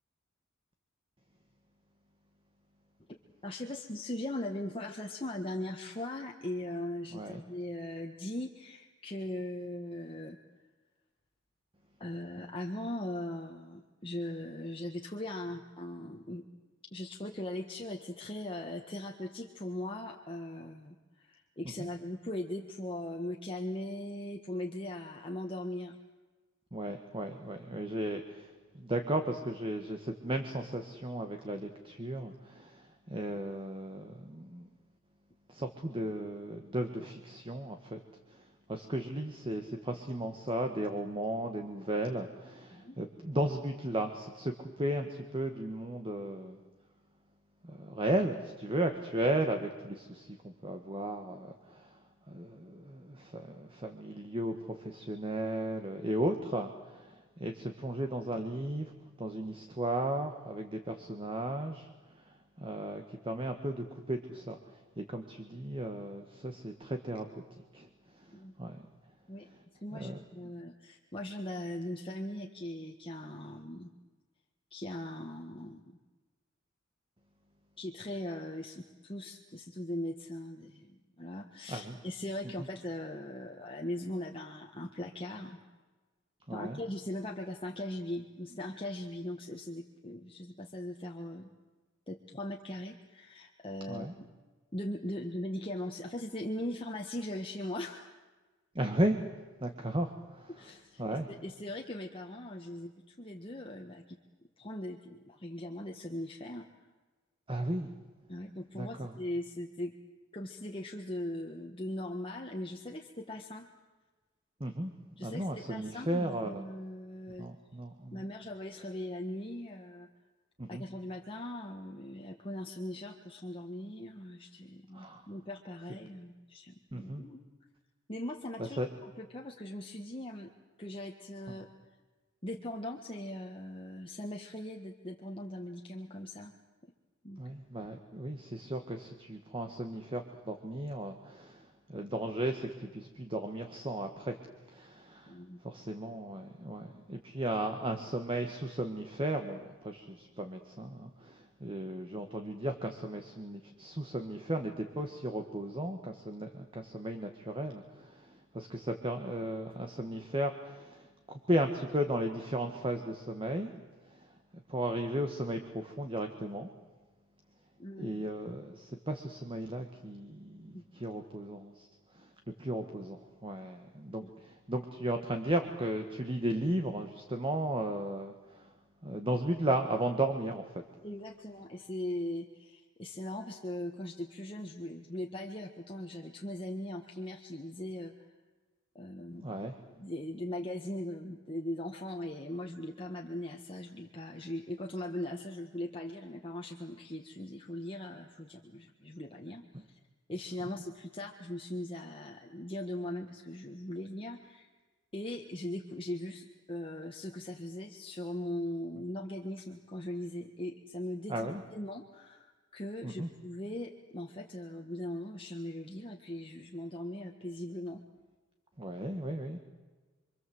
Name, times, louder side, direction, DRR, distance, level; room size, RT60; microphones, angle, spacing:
voice 1, 3.4-10.4 12.0-16.4 16.9-26.0 42.7-43.0 68.3-68.5 69.3-69.5 69.8-73.9 74.7-76.0 77.8-85.6 86.5-91.5 92.1-94.3 94.7-98.1 100.5-104.2 104.6-106.6 108.3-109.9 110.3-113.7 115.2-117.5 118.1-120.1 120.7-127.5 128.1-130.5 130.8-131.7 132.4-136.5 137.2-137.4 137.8-137.9 145.3-145.6 167.8-168.1 170.7-170.8 174.2-174.3 181.0-188.1 188.9-189.5 190.0-200.0 200.3-204.7 205.1-218.0, left 1 dB, 25° left, 1 dB, 1.6 m, -40 dB
voice 2, 26.7-34.7 35.5-38.0 38.7-46.6 47.6-51.9 52.3-58.9 59.2-61.9 62.6-64.6 65.0-67.3 67.7-67.9 68.6-68.8 69.9-70.2 81.7-82.0 86.5-86.8 93.9-94.1 98.7-99.2 99.6-100.5 101.0-101.3 107.5-107.9 108.8-109.1 114.6-114.9 115.2-116.6 117.4-118.2 120.6-120.8 124.9-125.2 126.9-127.2 128.8-128.9 137.4-144.4 144.7-145.3 145.6-163.7 164.7-166.7 168.0-171.9 172.2-172.3 172.6-178.7 179.0-180.8 189.4-189.7 200.7-200.8 211.3-211.6 213.0-213.3 218.8-219.6, right 1 dB, 25° right, 6 dB, 1.7 m, -35 dB
27.5 x 24.5 x 7.9 m, 1.3 s
head